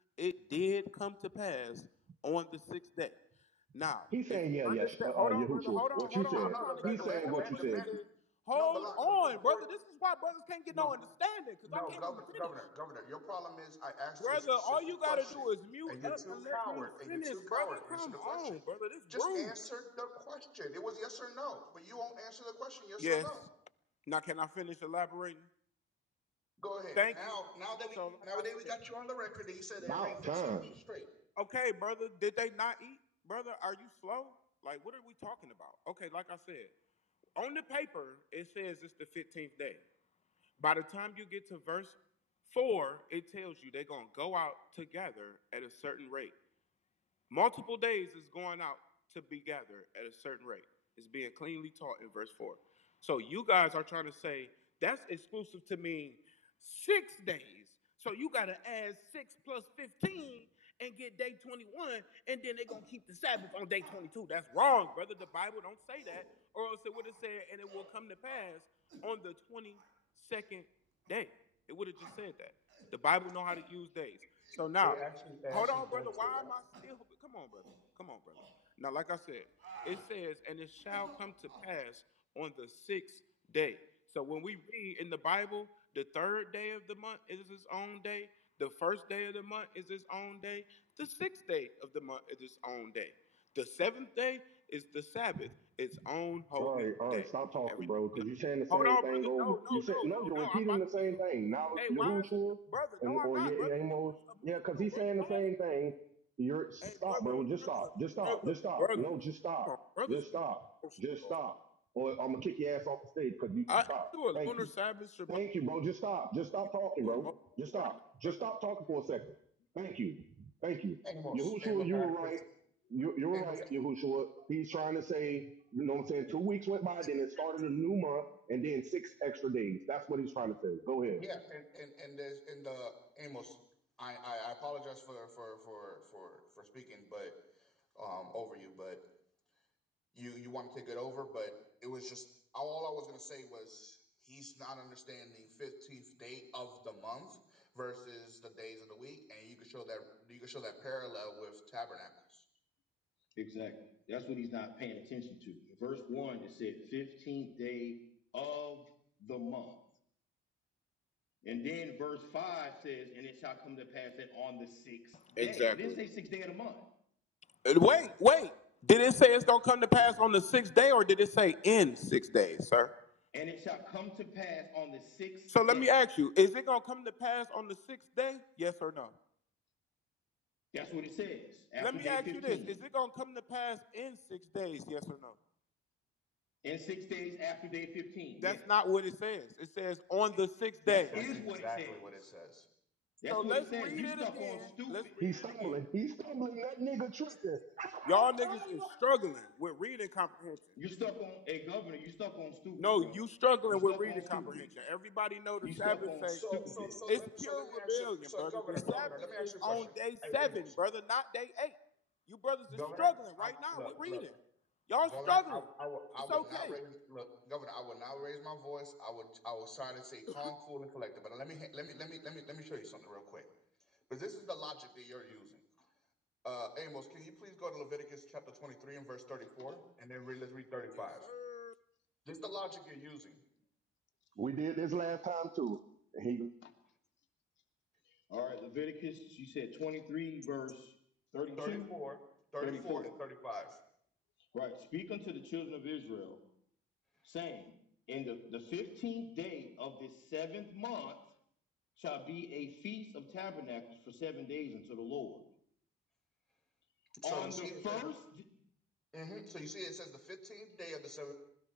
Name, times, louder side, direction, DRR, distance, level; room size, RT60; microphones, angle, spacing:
voice 1, 0.2-1.9 2.2-3.1 3.7-4.1 4.6-6.7 7.0-8.0 8.5-9.6 10.0-12.0 14.2-17.7 17.9-19.5 23.0-23.3 24.1-25.4 27.0-27.1 28.0-28.4 31.4-33.0 33.3-34.3 34.6-36.7 37.4-38.8 39.1-39.8 40.6-41.9 42.5-46.3 47.3-48.8 49.3-50.6 51.0-52.6 53.0-54.5 54.8-56.1 56.7-57.6 58.0-60.4 60.8-66.2 66.5-68.6 69.0-69.7 70.3-70.6 71.1-71.3 71.7-72.5 72.9-74.2 74.6-75.0 75.5-77.0 77.2-77.6 78.0-78.2 78.8-79.4 79.8-81.3 81.6-82.0 82.4-83.0 83.5-83.8 84.1-85.7 85.9-88.3 88.6-90.6 91.0-93.1 93.6-94.4 94.7-95.5 95.8-96.8 97.1-97.3 97.7-97.8 98.2-98.3 98.7-100.8 101.8-102.2 102.7-103.7 104.8-105.4 106.8-107.4 108.2-108.5 108.8-109.1 109.7-110.2 111.2-111.4 113.7-113.9 114.1-115.3 117.0-117.3 118.2-118.3 165.4-166.0 167.6-168.5 168.8-172.9 175.5-179.1 181.8-182.6 182.9-185.3 188.4-191.1 193.3-195.7 198.1-200.6 202.8-205.9 206.2-206.4 207.1-209.1 209.4-211.7 212.3-212.7 213.0-213.1 213.4-214.3 214.9-215.6 216.3-216.7 231.3-231.7, left 6 dB, 35° left, 17 dB, 0.9 m, -35 dB
voice 2, 4.1-6.5 6.8-7.8 29.9-30.8 96.6-102.6 103.0-104.1 104.4-105.9 106.4-109.7 110.1-110.6 111.0-111.6 111.9-114.1 114.3-114.7 115.3-117.3 117.6-119.3 119.7-120.2 120.6-121.0 121.3-122.4 122.9-125.5 125.7-131.2 195.2-198.9 234.4-235.8 236.1-236.5, right 6 dB, 40° right, 13 dB, 1.1 m, -36 dB
voice 3, 6.3-7.9 8.5-9.0 9.5-9.6 10.7-10.9 11.6-14.8 15.1-15.5 15.9-18.6 19.1-23.4 26.6-31.0 74.8-76.5 81.2-81.3 84.3-84.4 121.0-122.3 123.3-123.7 127.4-127.5 131.2-133.6 134.0-137.3 137.6-139.0 140.1-141.5 141.8-142.3 142.5-144.0 144.2-152.4 191.1-192.7 206.4-209.9 210.2-210.6 212.7-213.1 213.4-214.2 215.0-223.4 224.1-225.6 226.4-231.3 232.3-233.4 241.6-242.2 242.5-243.8 257.2-258.0 259.1-261.3, left 1 dB, 5° left, 1 dB, 5.7 m, -46 dB
sound 1, 62.7-62.9 63.3-63.5 63.8-64.0 64.4-64.8 65.2-65.3 65.8-66.3 66.9-67.2 67.6-67.9 68.3-68.5 68.9-69.1 69.6-69.9 70.3-70.5 71.1-71.2 72.0-72.2 72.7-72.9 73.5-73.7 74.4-74.7 75.5-76.4 76.7-76.9 77.5-77.8 78.3-78.5 79.4-80.1 80.8-81.7, right 4 dB, 70° right, 4.5 m, -54 dB
voice 4, 153.4-153.8 154.1-158.0 158.3-158.8 159.2-159.8 161.4-166.8 173.3-175.9 180.7-182.7 186.6-188.6 190.9-192.0 193.2-195.2 196.2-196.3 198.5-199.4 200.8-203.2 203.9-204.7 205.6-206.9 236.6-236.7 238.3-240.9 241.3-241.9 242.6-243.1 244.5-246.4 247.2-247.7 248.1-251.2 252.0-255.4 257.2-258.4, left 8 dB, 65° left, 5 dB, 3.0 m, -43 dB
26.5 x 20.0 x 6.2 m, 0.64 s
cardioid pair, 90°, 20 cm